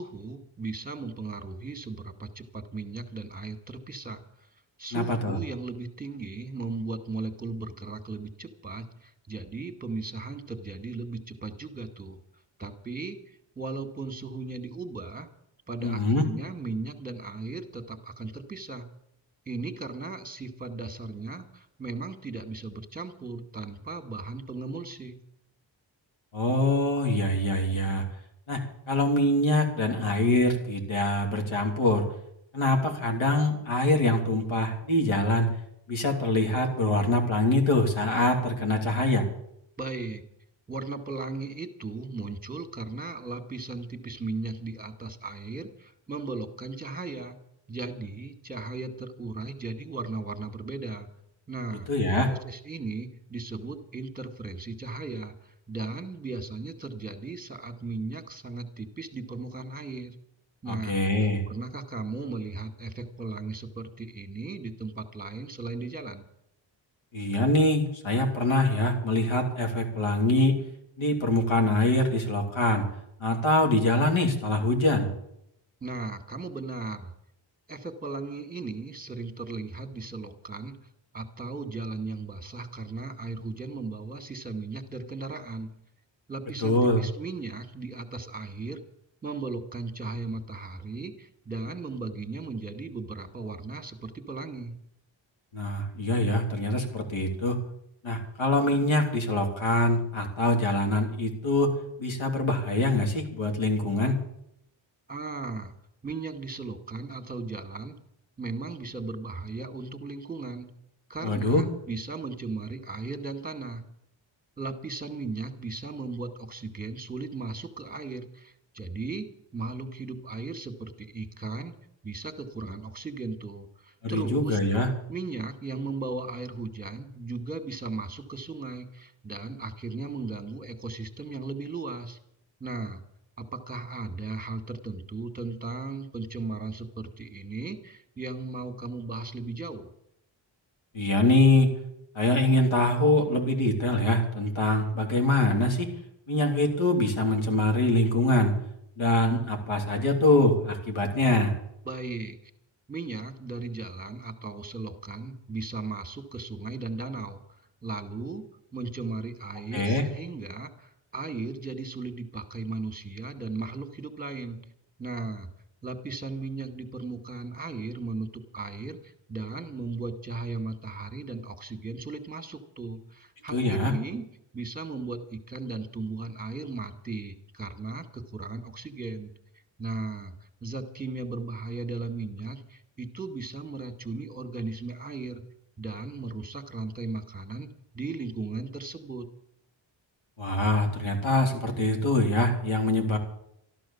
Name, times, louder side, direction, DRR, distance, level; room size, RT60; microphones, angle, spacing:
voice 1, 0.0-4.2 4.8-12.2 12.6-13.2 13.6-15.3 15.7-18.9 19.5-25.2 39.8-40.2 40.7-47.4 47.7-51.1 51.5-51.9 52.3-60.1 60.6-61.1 61.5-66.2 75.8-77.1 77.7-80.8 81.1-85.7 86.3-88.8 89.2-94.8 105.1-105.7 106.0-108.0 108.4-110.7 111.1-113.8 114.6-121.7 122.0-124.6 125.1-132.2 132.6-133.0 133.4-139.9 151.9-152.4 152.9-157.4 157.8-158.4 158.7-164.6 165.0-165.5 165.8-174.3 174.5-179.3 179.8-180.3 180.6-185.4 185.8-189.3, right 3 dB, 20° right, 7 dB, 2.2 m, -36 dB
voice 2, 4.9-5.4 15.8-16.3 26.3-28.0 28.5-32.1 32.5-35.5 35.9-39.3 51.9-52.3 60.7-61.4 67.1-70.6 71.0-72.9 73.2-75.1 86.6-87.0 95.5-97.6 98.0-101.7 102.0-104.2 111.2-111.6 124.0-124.9 140.9-141.7 142.1-145.9 146.3-148.5 149.0-151.5 159.7-160.1 173.5-173.9 190.4-193.2, left 1 dB, 80° left, 3 dB, 3.2 m, -24 dB
13.0 x 12.5 x 7.2 m, 0.77 s
cardioid pair, 65°, 47 cm